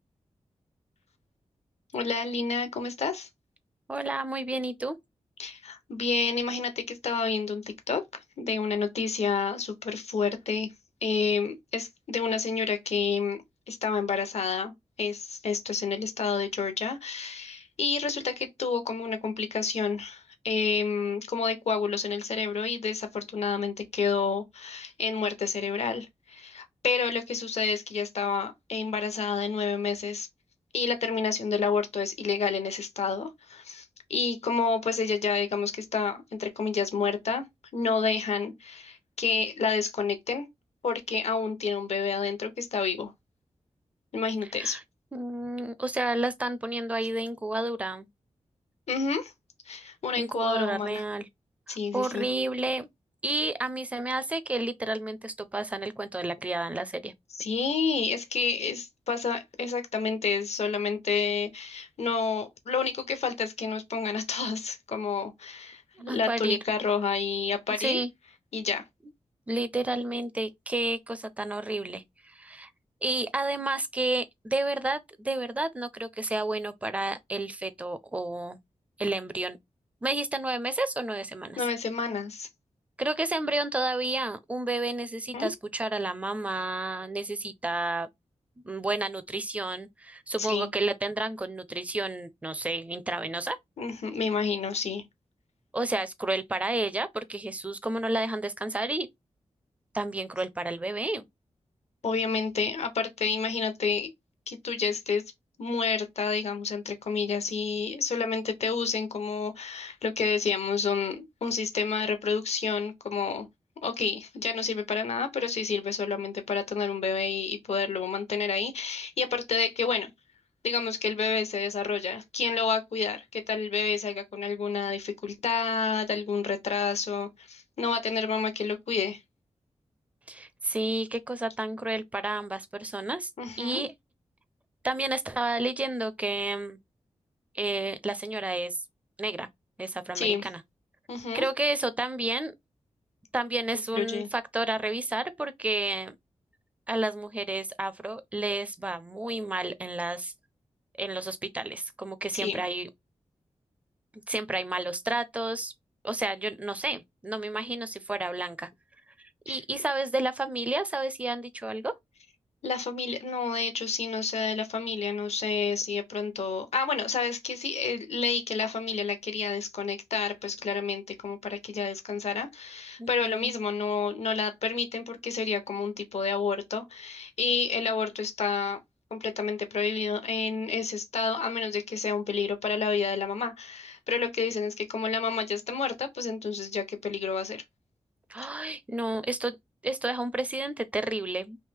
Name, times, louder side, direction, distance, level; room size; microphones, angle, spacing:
voice 1, 1.9-3.3 5.4-8.0 8.4-10.7 11.0-13.4 13.7-30.3 30.7-37.4 37.7-40.5 40.8-43.1 44.1-44.8 48.9-49.3 49.7-51.0 51.7-52.3 57.4-68.0 68.5-68.8 81.6-82.5 85.3-85.5 90.4-90.7 93.8-95.0 102.0-104.1 104.5-105.2 105.6-113.5 113.8-120.1 120.6-129.2 133.4-133.8 140.1-140.5 141.1-141.5 143.9-144.3 152.3-152.6 159.5-159.6 162.6-178.8 179.1-187.6, left 5 dB, 75° left, 0.9 m, -29 dB
voice 2, 3.9-5.0 44.6-44.8 45.1-48.1 50.2-51.2 51.7-52.9 53.2-57.1 66.1-66.6 67.8-68.1 69.5-72.7 73.0-78.6 79.0-79.6 80.0-81.6 83.0-88.1 88.6-93.6 95.7-99.1 99.9-101.2 130.3-133.3 133.6-133.9 134.8-136.8 137.5-138.8 139.2-139.5 139.8-140.6 141.3-142.5 143.3-146.1 146.9-150.3 151.0-152.9 154.3-155.7 156.0-158.7 159.2-161.9 173.0-173.5 188.3-189.6 189.8-191.6, right 2 dB, 10° right, 0.4 m, -31 dB
3.3 x 2.9 x 3.5 m
wide cardioid pair, 145°, 11 cm